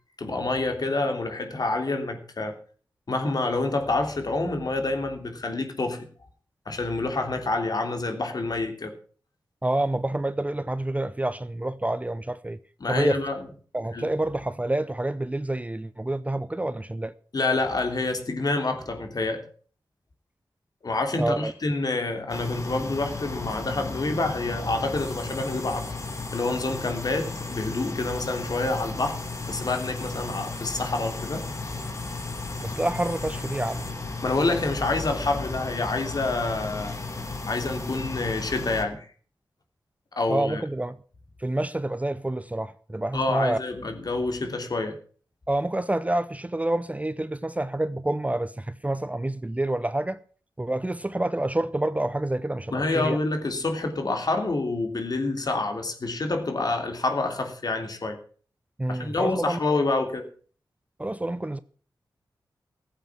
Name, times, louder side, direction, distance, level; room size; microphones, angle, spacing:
voice 1, 0.2-2.5 3.1-6.0 6.6-8.9 12.8-13.5 13.9-14.1 17.3-19.4 20.8-25.8 26.3-29.2 29.5-31.4 34.2-37.0 37.5-39.1 40.2-40.6 43.1-44.9 52.7-58.2 58.9-60.3, left 2 dB, 55° left, 3.2 m, -27 dB
voice 2, 9.6-12.6 12.9-13.2 13.7-17.1 21.2-21.5 32.6-33.9 40.3-41.0 41.4-43.6 45.5-50.2 50.6-53.2 58.8-59.6 61.0-61.6, right 1 dB, 15° right, 0.6 m, -28 dB
sound 1, 22.3-38.8, left 3 dB, 40° left, 2.5 m, -34 dB
15.5 x 8.0 x 7.3 m
wide cardioid pair, 70°, 8 cm